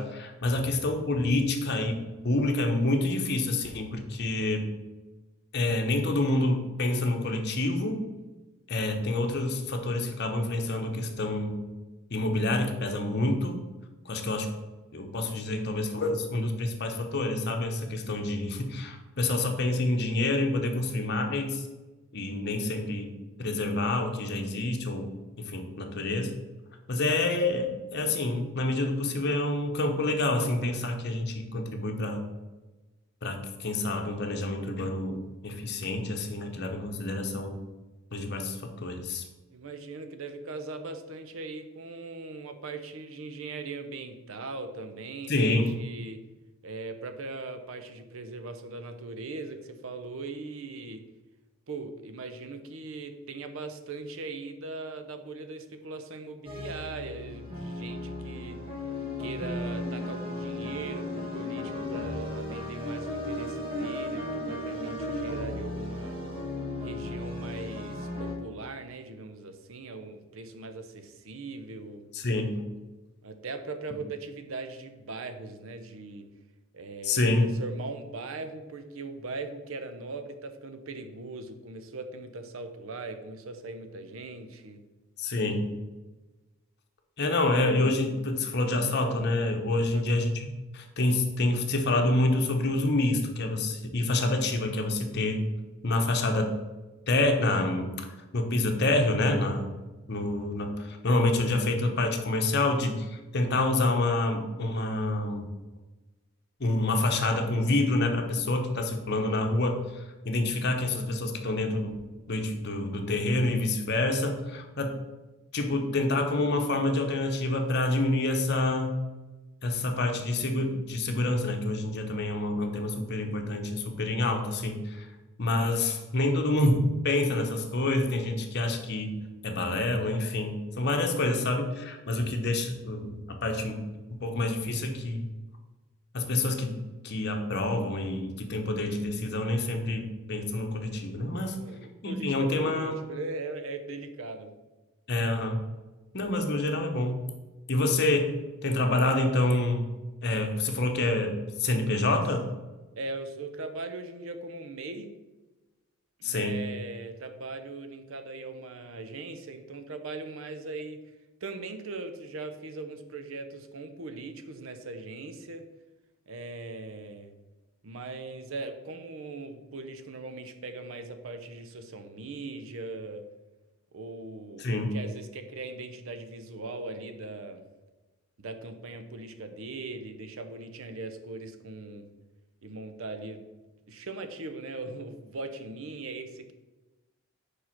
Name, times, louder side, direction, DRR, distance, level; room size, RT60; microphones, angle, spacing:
voice 1, 0.0-2.0 2.2-4.7 5.5-8.0 8.7-11.6 12.1-13.6 14.0-14.5 14.9-21.7 22.1-23.1 23.4-25.1 25.4-26.4 26.9-32.2 33.2-37.5 38.1-39.2 45.3-45.8 72.1-72.7 77.0-77.5 85.2-85.7 87.2-95.4 95.8-96.5 97.1-98.1 98.3-99.7 100.1-105.5 106.6-111.9 112.3-114.9 115.5-118.9 119.6-125.1 125.4-133.9 134.2-135.3 136.1-136.8 137.0-141.6 142.0-143.0 145.1-145.6 146.1-147.2 147.7-148.3 148.6-149.9 150.2-152.4 156.2-156.6 174.6-174.9, left 2 dB, 50° left, 4 dB, 0.9 m, -27 dB
voice 2, 39.5-46.2 46.6-51.1 51.7-58.6 59.2-66.2 66.8-72.0 73.2-76.3 76.7-84.8 89.8-90.0 141.5-144.5 151.6-152.2 152.9-155.1 156.2-161.0 161.4-165.7 166.3-167.3 167.8-173.3 173.9-177.6 178.4-182.1 182.6-183.5 183.9-186.5, right 3 dB, 70° right, 8 dB, 0.6 m, -40 dB
sound 1, 56.4-68.3, left 1 dB, 25° right, 1.6 m, -35 dB
4.9 x 4.7 x 5.8 m, 1.1 s
head